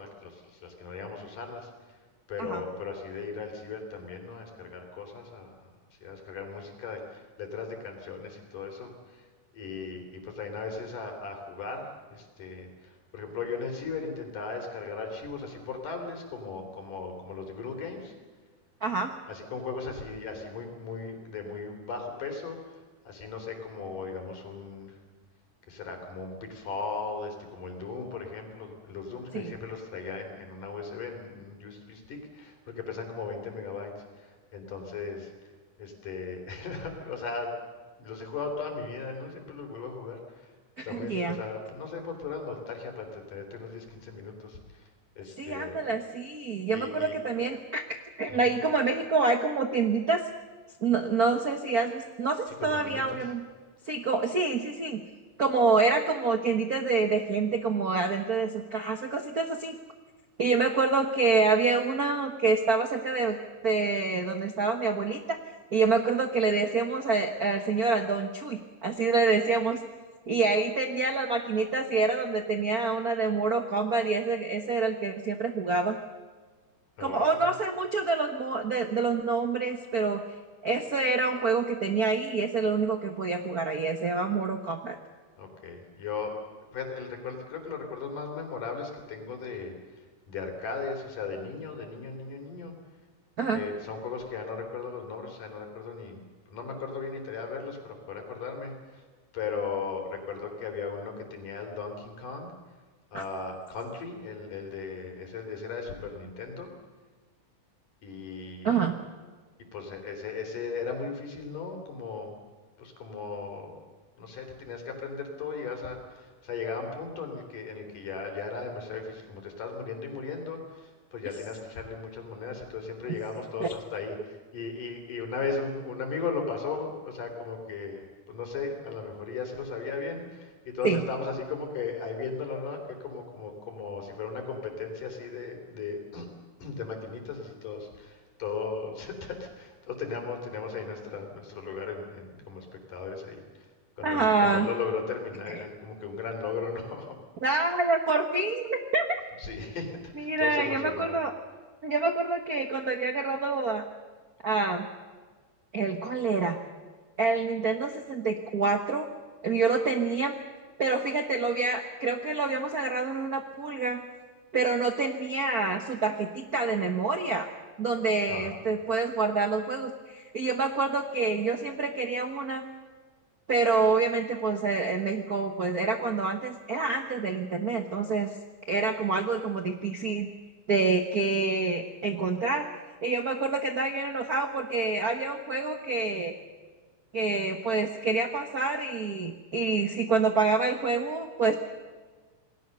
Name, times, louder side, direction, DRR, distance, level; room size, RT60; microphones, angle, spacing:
voice 1, 0.0-2.0 2.3-5.7 6.0-9.3 9.5-18.1 19.3-25.0 25.7-35.5 35.8-37.5 38.0-40.5 40.8-44.9 45.2-45.8 46.7-47.2 48.3-48.5 52.6-53.3 77.0-77.5 85.4-86.3 86.7-92.7 93.5-96.2 96.5-99.0 99.3-102.5 103.1-106.7 108.0-108.8 109.7-112.3 112.8-113.9 114.2-136.3 136.6-143.7 144.0-147.2 149.4-151.2 168.3-168.5, left 5 dB, 80° left, 3 dB, 5.4 m, -37 dB
voice 2, 18.8-19.1 29.3-29.5 40.8-41.4 45.4-47.8 48.2-50.2 50.8-53.4 53.9-55.0 55.4-59.7 60.4-63.4 63.6-65.4 65.7-69.8 70.3-76.0 77.0-80.2 80.6-85.0 93.4-93.6 103.1-103.2 108.6-109.0 123.6-123.7 130.8-131.0 144.0-144.7 147.4-149.1 150.1-151.3 151.8-153.9 154.4-154.9 155.7-156.6 157.2-159.1 159.4-160.3 160.8-164.0 164.5-167.5 167.8-172.6 173.5-178.3 178.7-180.3 180.7-182.7 183.0-186.3 187.1-191.6, right 4 dB, 60° right, 6 dB, 0.9 m, -27 dB
28.5 x 19.5 x 6.8 m, 1.4 s
omnidirectional pair, 3.6 m